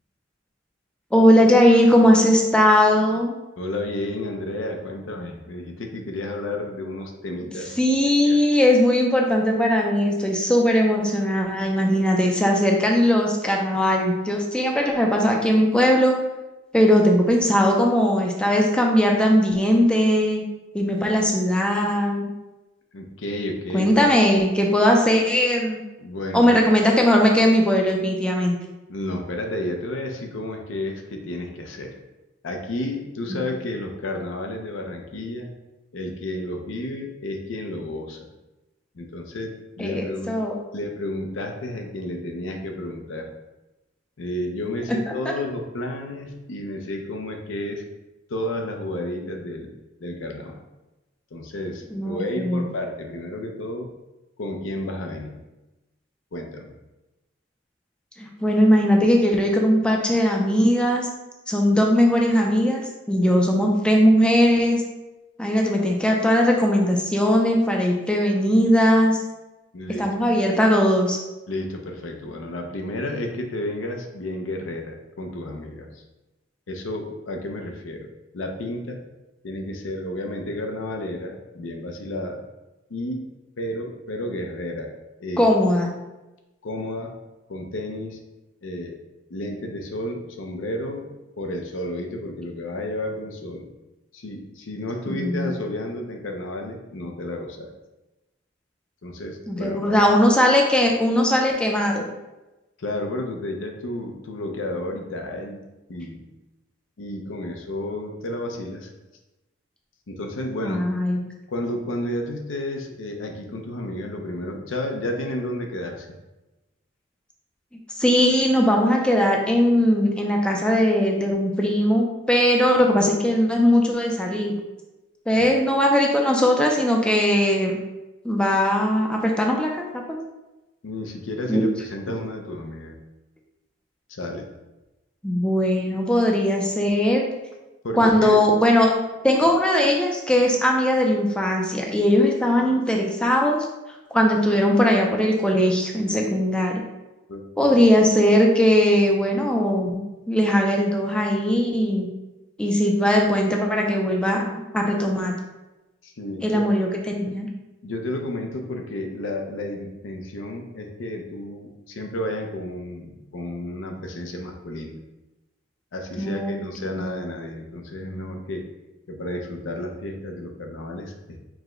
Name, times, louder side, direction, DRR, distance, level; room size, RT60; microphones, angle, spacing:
voice 1, 1.1-3.3 7.8-16.1 16.7-20.4 20.7-22.3 23.7-25.8 26.3-28.6 33.3-33.4 39.8-40.6 44.9-45.0 51.9-52.7 58.2-61.1 61.5-64.8 65.4-69.2 70.0-71.2 85.4-85.9 95.0-95.5 99.5-102.0 110.6-111.2 118.0-124.5 125.3-127.8 128.2-130.2 131.5-131.6 135.2-137.3 138.0-138.9 139.2-143.6 144.1-146.8 147.6-152.1 152.6-155.4 156.4-157.5 166.2-166.9, equal, 5° left, 0 dB, 0.4 m, -19 dB
voice 2, 3.6-7.8 8.3-8.4 22.9-24.1 26.0-26.7 28.9-32.0 32.4-35.5 35.9-38.3 38.9-40.3 40.7-43.3 44.2-47.8 48.3-49.7 50.0-50.6 51.3-53.9 54.4-55.4 56.3-56.7 69.7-70.1 71.5-76.0 76.7-78.1 78.3-79.0 79.4-82.4 82.9-83.3 83.6-84.9 85.2-85.5 86.6-87.2 87.5-88.2 88.6-89.0 89.3-93.7 94.1-97.7 99.0-100.0 102.8-105.6 105.9-106.2 107.0-108.9 110.1-110.8 111.5-116.2 125.4-125.5 130.8-133.0 134.1-134.4 137.8-138.4 147.3-147.7 156.0-156.7 157.8-165.0 165.9-168.7 169.1-171.4, left 1 dB, 75° left, 3 dB, 0.6 m, -31 dB
4.8 x 2.1 x 3.6 m, 1.0 s
head